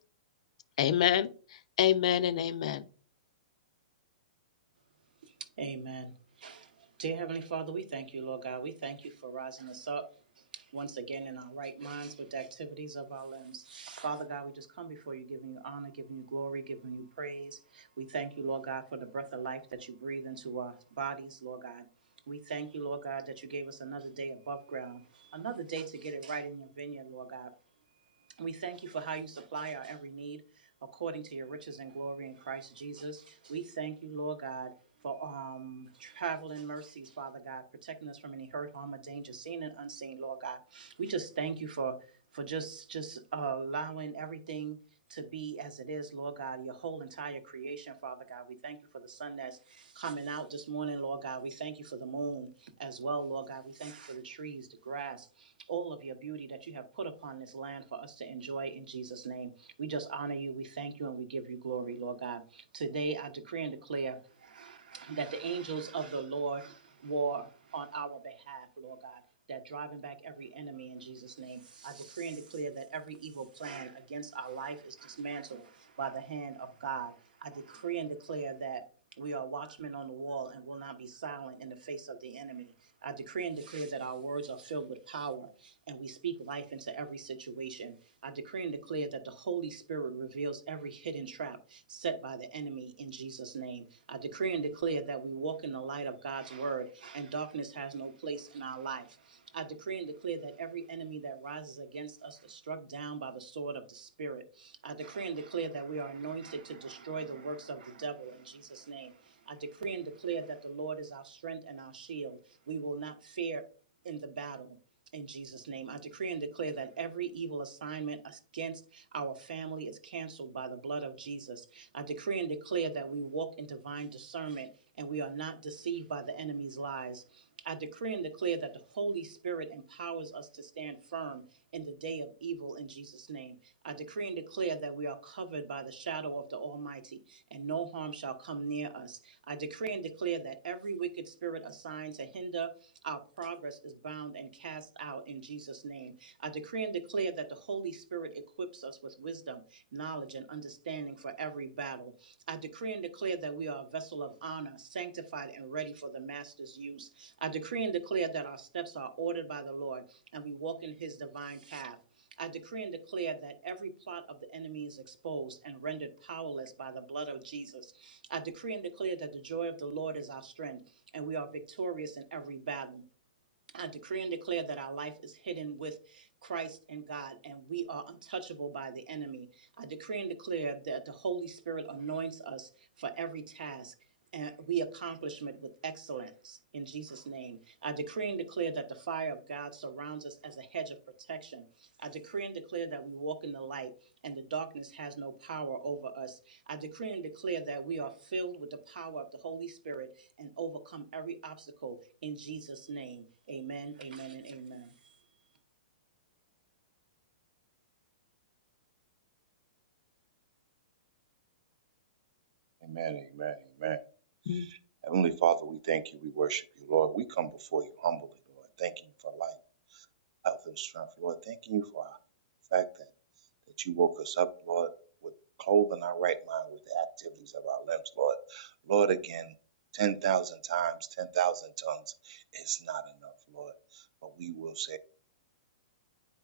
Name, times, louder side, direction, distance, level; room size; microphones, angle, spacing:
voice 1, 0.8-2.9 214.5-214.7, left 10 dB, 45° left, 0.3 m, -28 dB
voice 2, 5.2-10.1 10.4-21.9 22.3-27.5 28.4-34.7 35.0-42.0 42.3-44.8 45.1-69.2 69.5-78.8 79.2-82.7 83.0-87.9 88.2-112.4 112.7-113.6 114.0-114.8 115.1-124.7 125.0-131.4 131.7-133.6 133.8-162.0 162.4-170.8 171.1-173.0 173.7-183.9 184.3-191.0 191.3-193.9 194.2-202.0 202.2-205.1, right 5 dB, 90° right, 0.9 m, -38 dB
voice 3, 212.8-214.0 215.0-218.3 218.8-218.9 219.2-219.5 220.4-222.2 222.7-222.9 223.8-224.9 225.6-229.5 229.9-232.0 232.3-233.7 234.2-235.0, right 8 dB, 50° right, 0.4 m, -31 dB
9.8 x 4.5 x 2.4 m
hypercardioid pair, 175°, 5 cm